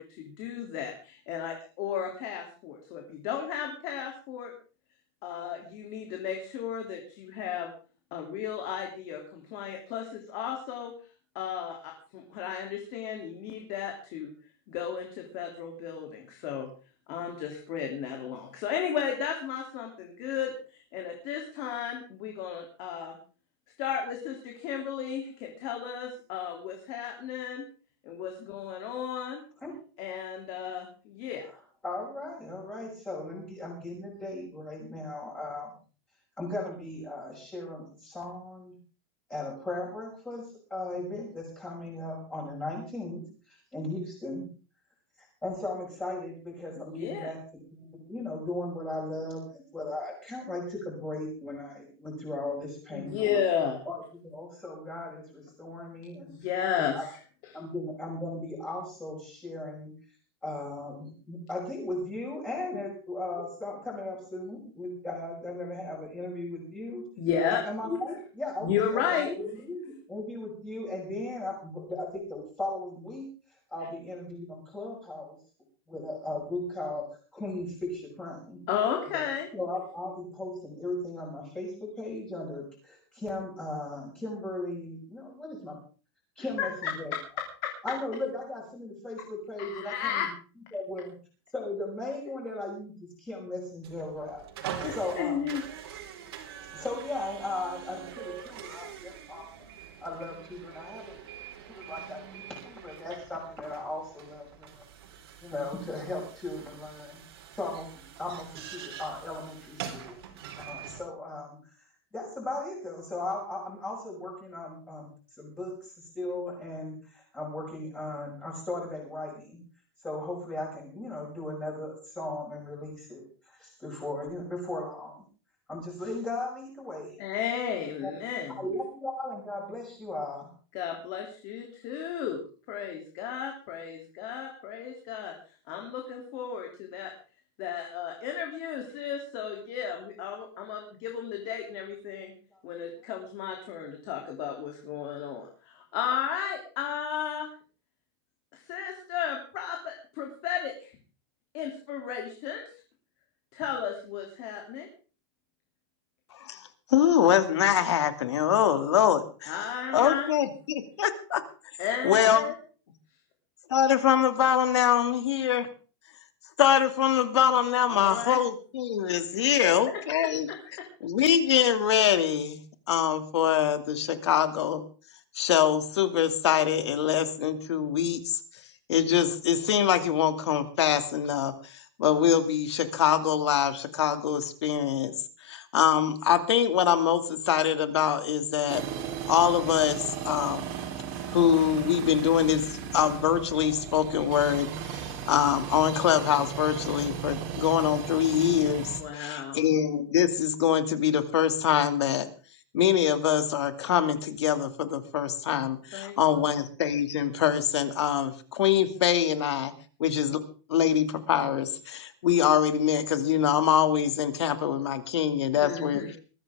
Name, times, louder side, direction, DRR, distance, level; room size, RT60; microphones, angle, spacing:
voice 1, 0.0-4.5 5.2-7.7 8.1-10.9 11.3-14.3 14.7-16.7 17.1-23.2 23.8-27.6 28.0-29.4 30.0-31.5 46.8-47.3 52.9-53.8 56.2-57.1 67.2-67.6 68.6-69.3 78.7-79.5 86.6-86.9 87.6-87.7 89.6-90.3 94.8-95.6 127.2-128.6 130.7-132.4 132.7-135.3 135.7-137.1 137.6-142.3 142.6-147.5 148.5-150.9 151.5-152.7 153.5-154.9 159.5-160.3 161.8-162.5 167.9-168.4 169.4-170.0 170.5-170.6 198.9-199.6 205.9-206.4 215.6-216.1, left 9 dB, 35° left, 2 dB, 3.1 m, -34 dB
voice 2, 31.8-35.7 36.4-38.7 39.3-44.4 45.2-47.4 47.7-53.4 53.9-56.3 56.8-57.1 57.5-59.9 60.4-67.0 67.5-73.3 73.7-75.4 75.9-77.0 77.3-78.6 79.5-85.8 86.4-87.1 87.8-90.2 90.7-91.1 91.5-94.4 94.9-95.4 96.7-99.5 99.8-101.2 101.7-104.8 105.4-107.2 107.5-110.2 110.6-115.1 115.4-119.6 120.0-125.1 125.7-127.2 128.0-128.1 128.6-130.5, left 2 dB, 10° left, -5 dB, 5.8 m, -37 dB
sound 1, 93.8-111.0, right 9 dB, 65° right, 4.4 m, -44 dB
voice 3, 156.9-159.5 159.9-161.4 162.0-162.4 163.7-165.7 166.6-170.5 171.0-172.6 172.9-174.8 175.3-178.4 178.9-185.1 185.4-188.8 189.3-190.6 191.3-198.9 199.1-202.3 202.7-209.7 210.0-210.4 210.7-216.0, left 10 dB, 90° left, 9 dB, 2.6 m, -24 dB
sound 2, 188.7-199.0, right 8 dB, 40° right, 3.7 m, -36 dB
21.5 x 14.5 x 3.7 m, 0.37 s
supercardioid pair, 175°, 14 cm